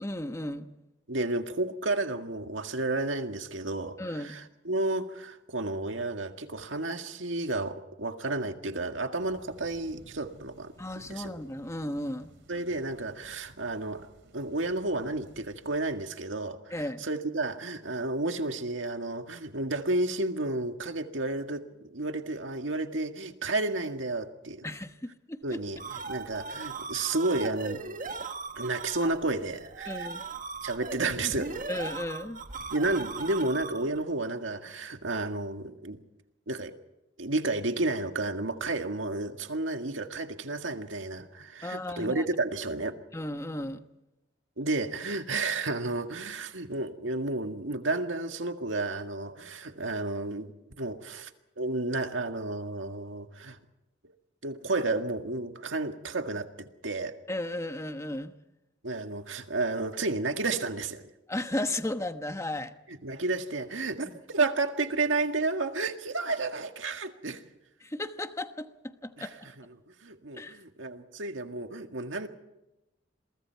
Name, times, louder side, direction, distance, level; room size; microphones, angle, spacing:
voice 1, 0.0-0.7 4.0-4.3 10.8-12.3 16.7-17.0 24.6-25.6 29.9-30.2 31.7-32.4 41.6-42.2 43.1-43.8 57.3-58.4 61.3-62.8 64.0-64.1 67.8-69.4 70.3-70.6, left 1 dB, 15° left, 1.1 m, -35 dB
voice 2, 1.1-11.4 12.5-14.1 14.3-24.7 25.4-27.8 28.5-30.1 30.6-31.6 32.7-36.0 36.5-36.7 37.2-43.0 44.6-51.3 51.6-53.6 54.4-57.2 58.8-61.0 62.9-67.4 69.2-69.3 69.6-72.3, right 2 dB, 85° right, 1.8 m, -32 dB
sound 1, 9.2-15.8, equal, 70° right, 4.8 m, -56 dB
sound 2, 25.5-34.0, right 4 dB, 45° right, 1.5 m, -39 dB
28.5 x 23.0 x 4.6 m
head